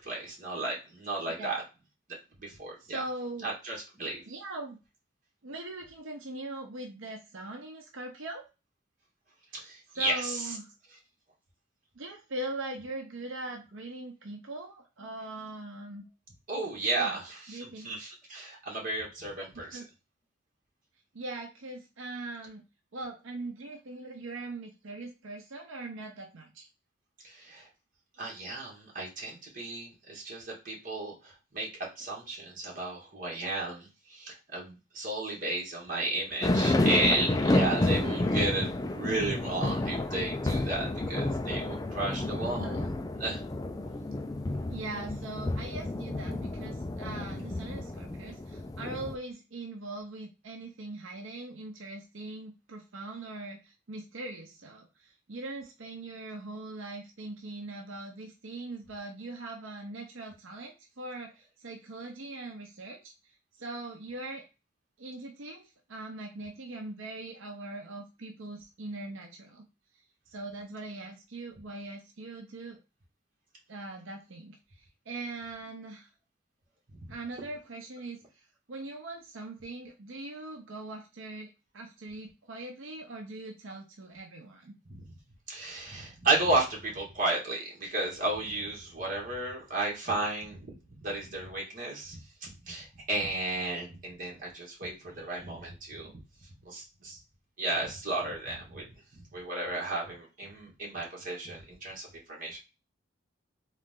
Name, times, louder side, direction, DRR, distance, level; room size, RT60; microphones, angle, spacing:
voice 1, 0.0-1.6 2.4-3.0 3.4-4.2 9.5-10.6 16.5-19.8 27.2-27.7 28.2-31.7 32.0-42.8 43.2-43.4 84.9-85.1 85.5-96.2 96.6-97.2 97.6-98.9 99.1-102.6, right 2 dB, 40° right, -2 dB, 1.8 m, -33 dB
voice 2, 2.8-3.5 4.3-4.8 5.4-8.5 10.0-10.7 12.0-16.0 17.0-17.2 17.5-18.0 19.5-19.8 21.1-22.6 22.9-26.7 42.6-42.8 44.7-63.3 63.6-64.4 65.0-65.6 65.9-69.7 70.3-72.8 73.7-76.1 77.1-78.2 78.7-84.7, right 2 dB, 80° right, 2 dB, 0.7 m, -41 dB
Thunderstorm lightning strike, 36.4-49.2, left 2 dB, 20° left, 0.4 m, -30 dB
3.8 x 3.2 x 3.7 m, 0.28 s
head